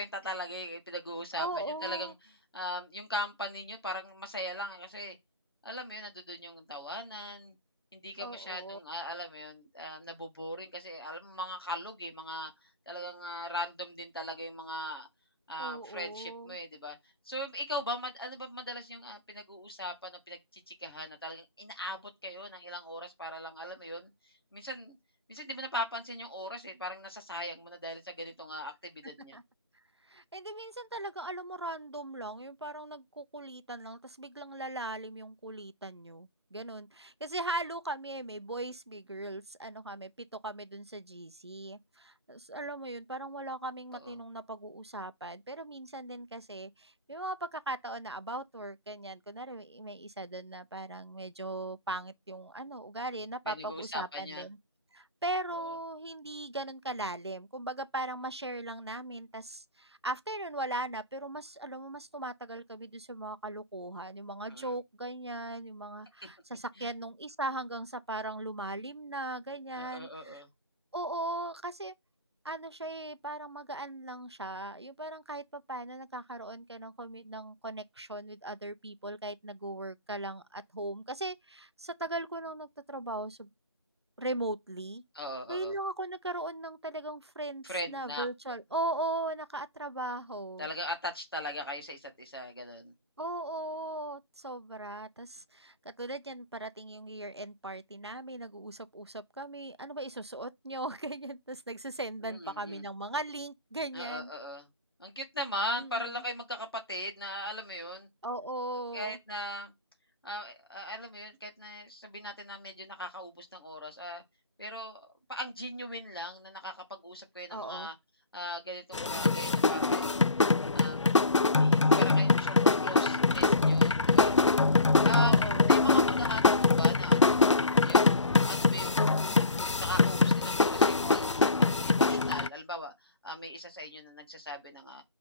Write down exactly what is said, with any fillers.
benta talaga, eh, pinag-uusapan niyo talagang, Oo. um, yung company niyo parang masaya lang, eh, kasi alam mo yun, nandodo'n yung tawanan, hindi ka Oo. masyadong, ah, alam mo yun, ah, nabo-boring kasi alam mo mga kalog, eh, mga talagang, ah, random din talaga yung mga, ah, friendship mo, Oo. eh, 'di ba? So, ikaw ba mad ano ba madalas yung, ah, pinag-uusapan o pinagchichikahan na talagang inaabot kayo ng ilang oras para lang alam mo yun, minsan minsan 'di mo napapansin yung oras, eh, parang nasasayang mo na dahil sa ganitong, ah, aktibidad niyo? Hindi, minsan talaga alam mo random lang, yung parang nagkukulitan lang ta's biglang lalalim yung kulitan niyo, gano'n. Kasi halo kami, eh, may boys, may girls, ano kami, pito kami dun sa G C. Ta's alam mo yun, parang wala kaming Oo. matinong napag-uusapan. Pero minsan din kasi may mga pagkakataon na about work, ganyan. Kunwari may may isa dun na parang medyo pangit yung ano, ugali, Pinag-uusapan napapag-usapan niya? din. Pero Oo. hindi gano'n kalalim. Kumbaga parang ma-share lang namin ta's after no'n wala na. Pero mas alam mo mas tumatagal kami do'n sa mga kalokohan, yung mga Mm. joke ganyan, yung mga sasakyan nung isa hanggang sa parang lumalim na, Oo, ganyan. oo. Oo, kasi ano siya, eh, parang magaan lang siya. Yung parang kahit papaano nagkakaroon ka ng commu ng connection with other people kahit nagwo-work ka lang at home. Kasi sa tagal ko ng nagtatrabaho sa remotely, Oo, ngayon oo. lang ako nagkaroon ng talagang friends Friend na na. virtual oo, na katrabaho. Talagang attached talaga kayo sa isa't isa, gano'n? Oo, sobra. Ta's katulad niyan parating yung year-end party namin, nag-uusap-usap kami, "Ano ba isusuot niyo?" ganyan. Ta's nagse-sendan pa Mm, kami mm. ng mga link, Oo, ganyan. oo. Ang cute naman, para lang Mm. kayong magkakapatid na alam mo yun, Oo. kahit na, ah, ah, alam mo yun, kahit na sabihin natin na medyo nakakaubos ng oras, ah, pero pa ang genuine lang na nakakapag-usap kayo ng mga, Oo. ah, ganitong bagay na para kayong, um, may para kayong sobrang closeness niyo, 'di ba? Um, may mga pagkakataon ba na ano, yung ano ba yung yung nakakaubos din ng oras yung emosyon emosyonal? Halimbawa, ah, may isa sa inyo na nagsasabi ng, ah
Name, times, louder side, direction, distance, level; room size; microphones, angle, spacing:
voice 1, 0.0-2.1 2.5-5.2 5.6-7.6 7.9-12.5 12.9-15.1 15.5-17.0 17.3-24.1 24.5-25.0 25.3-29.4 44.0-44.1 53.5-54.5 64.5-64.7 66.8-66.9 69.7-70.5 85.1-85.7 87.6-88.3 90.6-92.9 102.2-102.8 103.9-104.7 105.0-108.1 108.9-109.7 110.2-114.2 114.6-117.9 118.3-120.2 120.7-124.4 125.0-125.4 125.7-127.5 127.8-135.0, equal, 55° left, 1.9 m, -39 dB
voice 2, 1.3-2.1 8.2-8.8 15.6-16.6 29.3-29.4 30.1-54.6 54.9-70.4 70.9-71.9 72.4-83.5 84.2-85.0 85.5-90.7 93.2-104.3 105.8-106.1 108.2-109.2 117.5-117.9 125.2-126.0, right 2 dB, 65° right, 0.6 m, -38 dB
sound 1, 118.9-132.5, left 3 dB, 85° left, 0.4 m, -24 dB
5.3 x 3.4 x 5.4 m
figure-of-eight pair, 175°, 15 cm